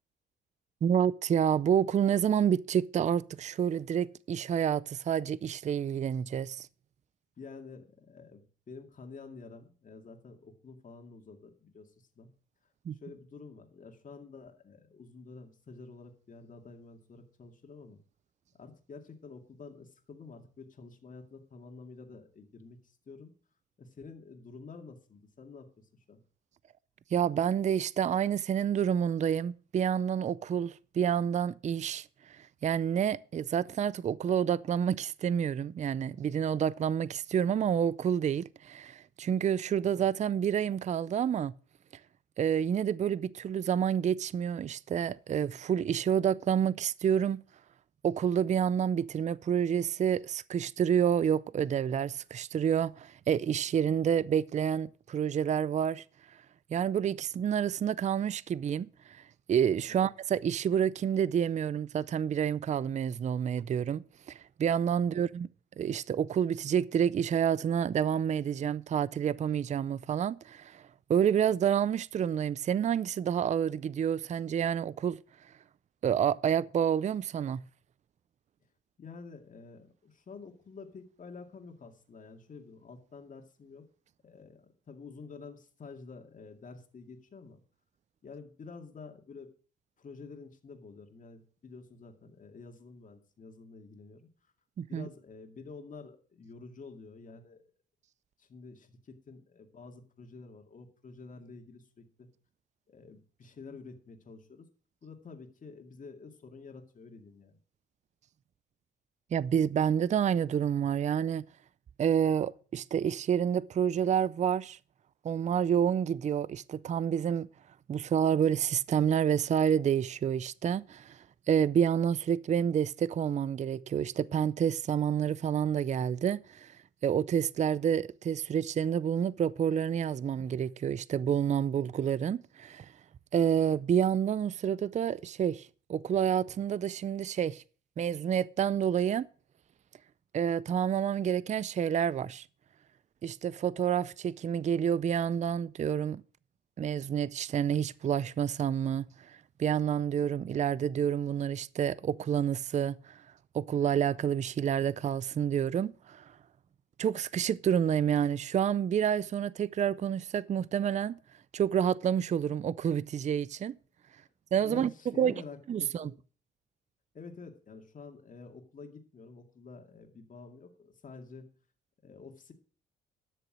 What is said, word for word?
Murat ya bu okul ne zaman bitecek de artık şöyle direkt iş hayatı sadece işle ilgileneceğiz. Yani e, benim kanayan yaram e, zaten okulum falan da uzadı biliyorsun sınav. Şöyle bir durum var. Ya şu anda e, uzun dönem stajyer olarak bir yerde aday mühendis olarak çalışıyorum ama artık gerçekten okuldan sıkıldım. Artık böyle çalışma hayatına tam anlamıyla da e, girmek istiyorum. E, senin e, durumlar nasıldı? Sen ne yapıyorsun şu an? Ya ben de işte aynı senin durumundayım. Bir yandan okul, bir yandan iş. Yani ne e, zaten artık okula odaklanmak istemiyorum. Yani birine odaklanmak istiyorum ama o okul değil. Çünkü şurada zaten bir ayım kaldı ama e, yine de böyle bir türlü zaman geçmiyor. İşte e, full işe odaklanmak istiyorum. Okulda bir yandan bitirme projesi sıkıştırıyor, yok ödevler sıkıştırıyor. E, iş yerinde bekleyen projeler var. Yani böyle ikisinin arasında kalmış gibiyim. E, şu an mesela işi bırakayım da diyemiyorum. Zaten bir ayım kaldı mezun olmaya diyorum. Bir yandan diyorum e, işte okul bitecek direkt iş hayatına devam mı edeceğim, tatil yapamayacağım mı falan. Öyle biraz daralmış durumdayım. Senin hangisi daha ağır gidiyor? Sence yani okul e, a- ayak bağı oluyor mu sana? Yani e, şu an okulla pek bir alakam yok aslında. Yani şöyle bir alttan dersim yok. E, tabii uzun dönem stajda e, ders diye geçiyor ama yani biraz da böyle projelerin içinde buluyorum. Yani biliyorsun zaten e, yazılım mühendisiyim, yazılımla ilgileniyorum. Biraz e, beni onlar yorucu oluyor. Yani şimdi şirketin e, bazı projeleri var. O projelerle ilgili sürekli e, bir şeyler üretmeye çalışıyoruz. Bu da tabii ki bize sorun yaratıyor, öyle diyeyim yani. Ya biz bende de aynı durum var. Yani e, işte iş yerinde projeler var. Onlar yoğun gidiyor. İşte tam bizim bu sıralar böyle sistemler vesaire değişiyor işte. E, bir yandan sürekli benim destek olmam gerekiyor. İşte pen test zamanları falan da geldi. E, o testlerde test süreçlerinde bulunup raporlarını yazmam gerekiyor. İşte bulunan bulguların. Ee, bir yandan o sırada da şey okul hayatında da şimdi şey mezuniyetten dolayı e, tamamlamam gereken şeyler var. İşte fotoğraf çekimi geliyor bir yandan diyorum mezuniyet işlerine hiç bulaşmasam mı? Bir yandan diyorum ileride diyorum bunlar işte okul anısı, okulla alakalı bir şeylerde kalsın diyorum. Çok sıkışık durumdayım yani. Şu an bir ay sonra tekrar konuşsak muhtemelen çok rahatlamış olurum okul biteceği için. Sen o zaman Yani hiç okula şeyi merak gitmiyor ettim. musun? Evet, evet, yani şu an e, okula gitmiyorum. Okulda e, bir bağım yok. Sadece e, ofise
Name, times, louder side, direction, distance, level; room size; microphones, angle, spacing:
voice 1, 0.8-6.7 12.9-13.0 27.1-41.5 42.4-47.4 48.0-56.0 56.7-59.2 59.5-65.5 65.8-70.8 71.1-75.2 76.0-77.6 94.8-95.1 109.3-111.4 112.0-114.8 115.2-117.5 117.9-121.2 121.5-126.7 127.0-132.9 133.3-137.6 138.0-139.3 140.3-142.4 143.2-146.2 146.8-153.2 153.5-156.2 157.0-161.2 161.5-163.8 164.5-164.9 165.2-165.3 165.7-166.1, right 8 dB, 35° right, 0.4 m, -29 dB
voice 2, 7.4-12.3 12.9-18.0 18.5-23.3 23.8-26.2 59.9-60.1 65.0-65.3 79.0-83.9 84.2-87.6 88.2-89.5 90.0-94.2 94.9-97.6 98.4-102.3 102.9-104.7 105.0-107.6 164.2-166.1 167.1-171.5 172.0-172.5, left 4 dB, 40° left, 2.2 m, -49 dB
12.0 x 6.7 x 6.1 m
cardioid pair, 90°, 20 cm